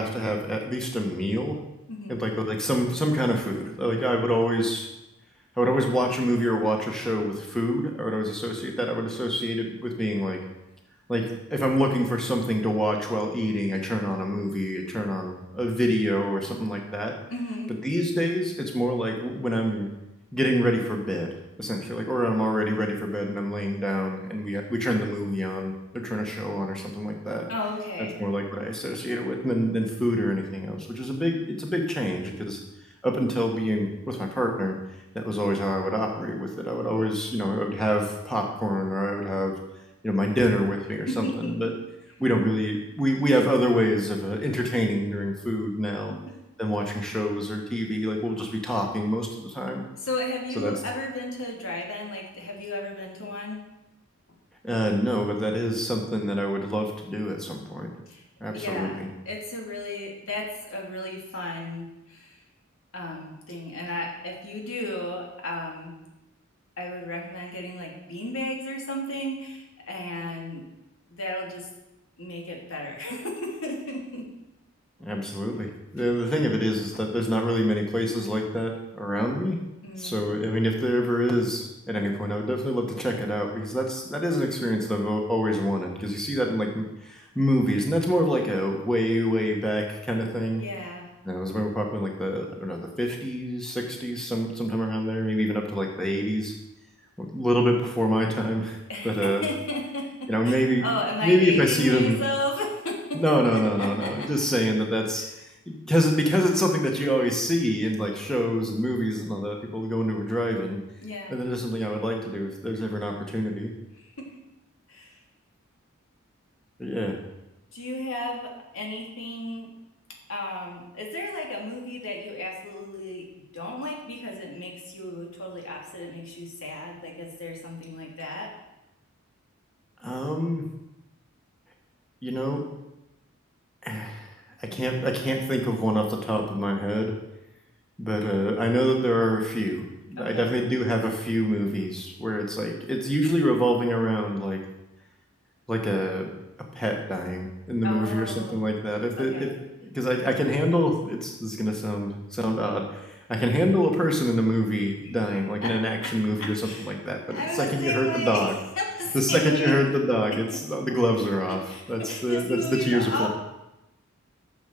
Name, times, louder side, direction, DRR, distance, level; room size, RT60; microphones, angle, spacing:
voice 1, 0.0-1.6 2.1-4.9 5.6-10.4 11.1-17.1 17.7-19.9 20.3-21.3 21.6-27.4 28.2-32.6 33.0-34.7 35.1-39.5 40.0-41.7 42.2-46.1 46.6-49.8 50.5-50.7 54.6-57.9 58.4-59.1 75.0-75.7 75.9-79.6 80.0-90.6 91.2-96.5 97.2-98.8 99.0-99.4 100.3-100.8 101.2-102.2 103.1-105.2 105.7-110.8 111.3-113.7 116.8-117.1 130.0-130.7 132.2-132.6 133.8-134.3 134.6-137.1 138.0-144.6 145.7-146.3 146.7-149.5 149.9-158.6 159.1-161.6 161.9-163.3, equal, 5° left, 0 dB, 1.7 m, -26 dB
voice 2, 1.9-2.3 17.3-17.7 27.5-28.2 41.1-41.7 46.1-46.2 50.0-53.6 58.1-58.2 58.5-62.3 62.9-65.9 66.8-70.7 71.2-71.7 72.2-74.2 76.0-76.1 76.9-77.0 79.8-80.2 90.6-91.1 98.9-103.2 103.5-104.3 111.0-111.4 114.0-114.3 114.9-115.2 117.7-119.7 120.3-123.3 123.5-128.5 140.2-140.5 147.8-148.6 149.2-149.5 155.6-155.8 156.0-156.1 156.4-156.9 157.3-158.5 158.8-159.7 161.5-163.3, left 1 dB, 80° left, 0 dB, 3.2 m, -33 dB
14.0 x 7.4 x 6.9 m, 0.92 s
head